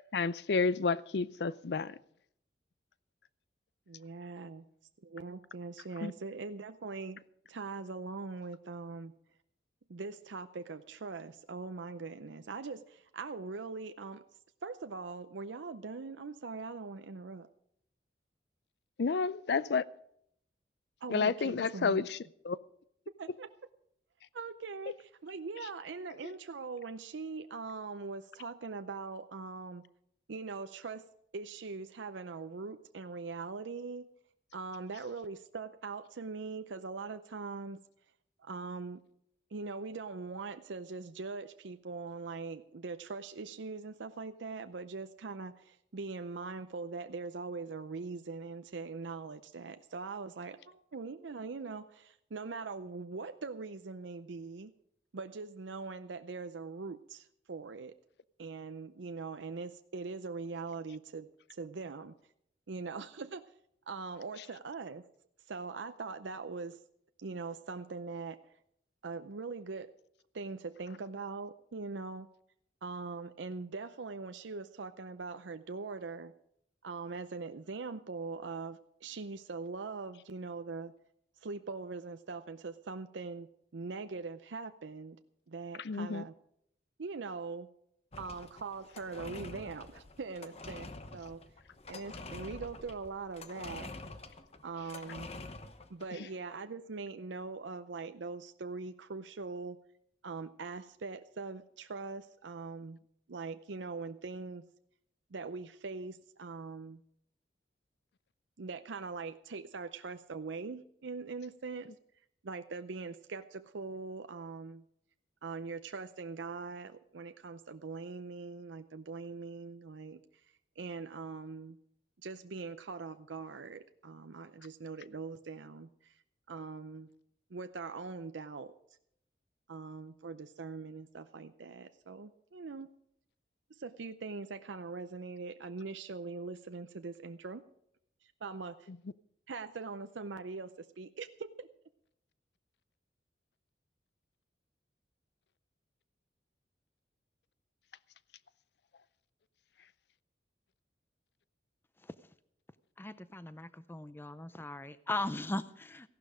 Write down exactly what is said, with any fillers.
Sometimes fear is what keeps us back. Yes, yes, yes, yes. It, it definitely ties along with um this topic of trust. Oh my goodness. I just I really um s- first of all, were y'all done? I'm sorry, I don't want to interrupt. No, that's what, well, Oh, I okay, think just that's want to how it make should sure. go. Okay. But yeah, in the intro when she um was talking about um you know trust issues having a root in reality, um that really stuck out to me because a lot of times um you know we don't want to just judge people on like their trust issues and stuff like that, but just kind of being mindful that there's always a reason and to acknowledge that. So I was like, oh yeah, you know, no matter what the reason may be, but just knowing that there's a root for it, and you know, and it's it is a reality to to them, you know, um, or to us. So I thought that was, you know, something that a really good thing to think about, you know. Um, and definitely when she was talking about her daughter, um, as an example of she used to love, you know, the sleepovers and stuff until something negative happened that kind Hmm. of, you know, um, caused her to revamp in a sense. So, and it's, and we go through a lot of that. Um, but yeah, I just made note of like those three crucial um, aspects of trust. Um, like, you know, when things that we face um, that kind of like takes our trust away in, in a sense, like the being skeptical, um, on your trust in God when it comes to blaming, like the blaming, like, and um, just being caught off guard. Um, I I just noted those down um, with our own doubt um, for discernment and stuff like that. So, you know, just a few things that kind of resonated initially listening to this intro. But I'm going to pass it on to somebody else to speak. I had to find a microphone, y'all. I'm sorry. Um,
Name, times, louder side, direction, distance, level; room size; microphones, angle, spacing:
voice 1, 0.0-1.9 6.0-6.1 19.0-19.8 21.1-22.2 22.4-22.6 85.8-86.2, left 4 dB, 65° left, 0.5 m, -30 dB
voice 2, 3.9-4.6 5.0-7.2 7.5-9.1 9.9-14.2 14.6-17.5 21.0-22.1 23.2-23.5 24.3-29.8 30.3-31.1 31.3-34.1 34.5-37.8 38.4-39.0 39.5-54.7 55.1-57.9 58.4-62.2 62.7-63.4 63.9-65.1 65.5-66.8 67.2-68.4 69.0-69.9 70.3-72.3 72.8-76.3 76.8-80.9 81.4-85.2 85.5-86.3 87.0-87.7 88.2-91.4 91.9-93.9 94.6-95.3 95.9-99.8 100.2-103.0 103.3-104.6 105.3-107.0 108.6-111.9 112.4-114.8 115.4-120.2 120.8-121.8 122.2-126.2 126.5-127.1 127.5-128.7 129.7-132.9 133.7-137.6 138.4-138.9 139.5-141.7, right 4 dB, 85° right, 0.6 m, -42 dB
sound 1, 88.1-96.1, left 3 dB, 35° left, 0.9 m, -47 dB
voice 3, 153.0-156.1, left 2 dB, 10° left, 0.5 m, -38 dB
15.5 x 11.5 x 5.0 m
head